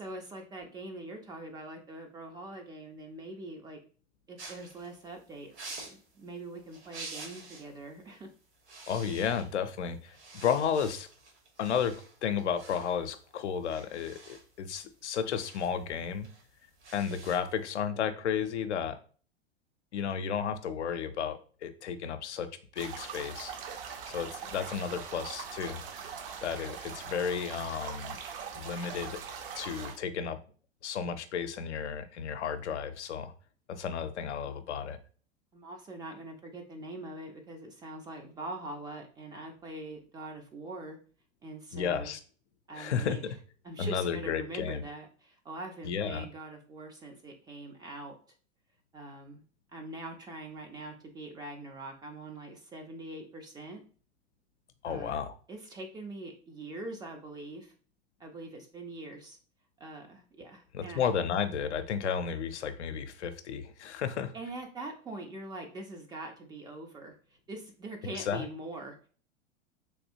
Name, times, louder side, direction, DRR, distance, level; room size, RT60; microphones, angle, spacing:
voice 1, 0.0-3.8 4.3-8.3 35.5-41.0 41.4-42.1 42.7-43.3 43.6-48.1 48.9-49.4 49.7-53.8 54.8-55.2 55.5-57.7 58.2-59.4 59.8-61.0 64.3-69.1, right 2 dB, 15° right, 3 dB, 0.3 m, -43 dB
sound 1, 4.4-7.7 8.0-8.2 8.5-9.7 10.1-17.7, right 3 dB, 70° right, 1.6 m, -48 dB
voice 2, 8.9-10.2 10.4-11.1 11.6-11.9 12.2-16.3 16.9-19.0 19.9-22.5 22.7-23.5 24.1-25.8 26.4-28.2 28.6-29.2 29.5-30.4 30.8-33.3 33.7-35.0 41.7-42.2 42.7-43.4 43.8-44.8 45.9-46.3 54.8-55.3 60.7-64.3 68.3-68.4, left 7 dB, 80° left, 9 dB, 0.5 m, -33 dB
sound 2, 22.8-30.0, right 7 dB, 55° right, 0.7 m, -42 dB
3.4 x 2.7 x 2.6 m, 0.41 s
figure-of-eight pair, 95°, 34 cm